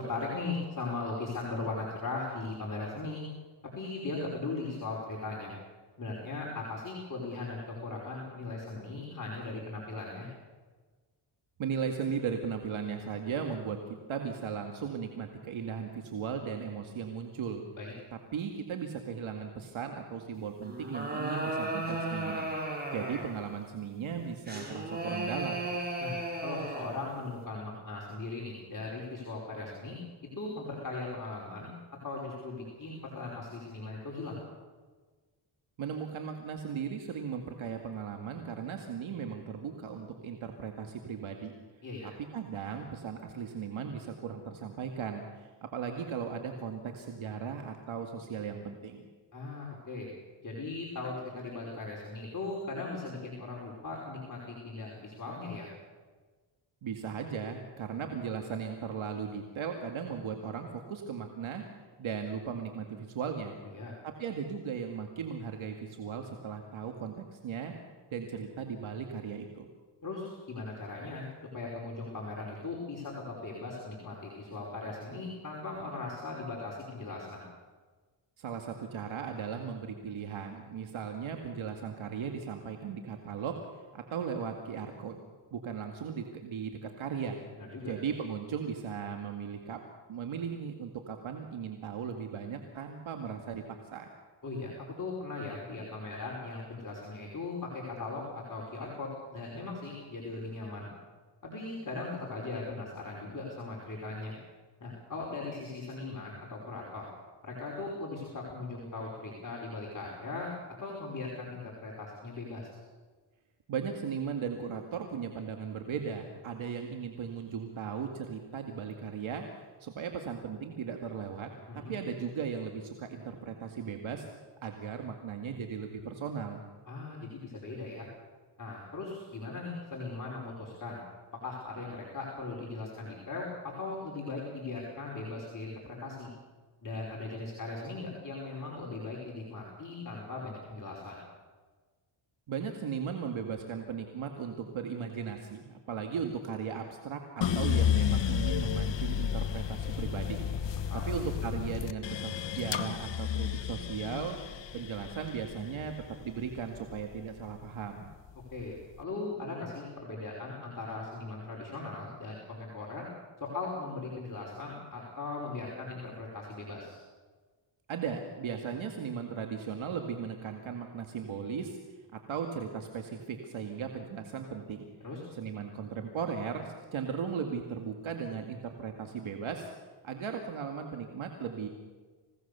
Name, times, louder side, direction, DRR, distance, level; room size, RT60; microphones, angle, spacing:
voice 1, 0.0-3.2 3.7-5.5 6.0-10.3 17.8-17.9 26.0-30.0 30.4-31.7 32.0-34.4 41.8-42.1 49.3-50.1 50.4-55.7 63.7-63.9 70.0-71.3 71.5-77.4 87.6-87.9 94.4-100.9 101.4-104.4 104.8-107.1 107.4-110.5 110.8-112.7 121.7-122.0 126.9-128.1 128.6-131.0 131.4-136.3 136.8-141.2 150.9-151.1 158.5-163.1 163.4-167.0 175.0-175.2, left 3 dB, 40° left, -3 dB, 5.5 m, -39 dB
voice 2, 11.6-17.6 18.1-22.5 22.9-25.7 35.8-41.5 42.0-49.0 56.8-61.7 62.0-63.6 64.0-67.7 68.1-69.7 78.4-83.6 83.9-85.2 85.5-87.4 87.9-89.8 90.1-93.6 93.9-94.1 113.7-121.5 121.9-124.3 124.6-126.6 142.5-150.8 151.1-154.4 154.7-155.9 156.2-158.1 167.9-174.9 175.3-179.7 180.0-181.7, right 7 dB, 75° right, 4 dB, 2.2 m, -37 dB
sound 1, 20.6-23.4 24.5-27.1, right 2 dB, 20° right, 6.5 m, -35 dB
sound 2, 147.4-157.6 158.1-158.8, left 9 dB, 60° left, 1.2 m, -32 dB
26.5 x 17.5 x 6.9 m, 1.4 s
cardioid pair, 70°, 49 cm